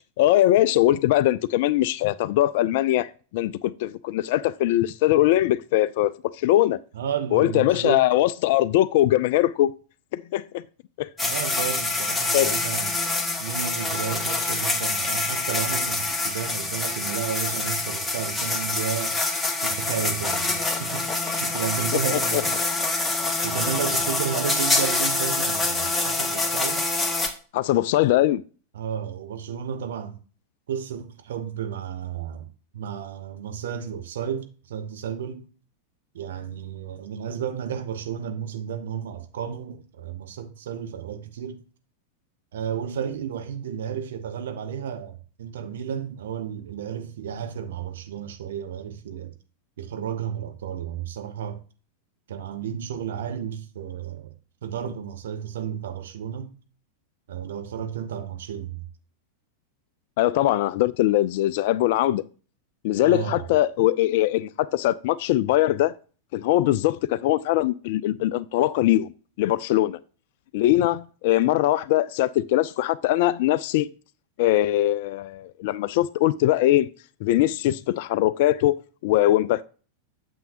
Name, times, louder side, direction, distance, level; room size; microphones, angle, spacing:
voice 1, 0.2-6.8 7.3-9.7 10.1-10.6 11.0-11.1 12.3-12.6 22.1-22.4 27.5-28.4 60.2-62.2 62.8-65.9 66.3-69.1 69.4-70.0 70.5-73.9 74.4-76.9 77.2-78.8 79.0-79.6, left 14 dB, 50° left, 0.3 m, -21 dB
voice 2, 6.9-8.0 11.2-13.0 13.4-19.2 19.6-22.6 23.4-26.9 28.7-30.2 30.7-32.5 32.7-35.4 36.1-41.6 42.5-49.3 49.8-51.6 52.3-54.3 54.6-56.5 57.3-58.8 63.0-63.5, right 8 dB, 60° right, 1.0 m, -32 dB
sound 1, 11.2-27.3, left 2 dB, 5° left, 1.2 m, -26 dB
8.9 x 7.1 x 2.6 m
figure-of-eight pair, 90°, 0 cm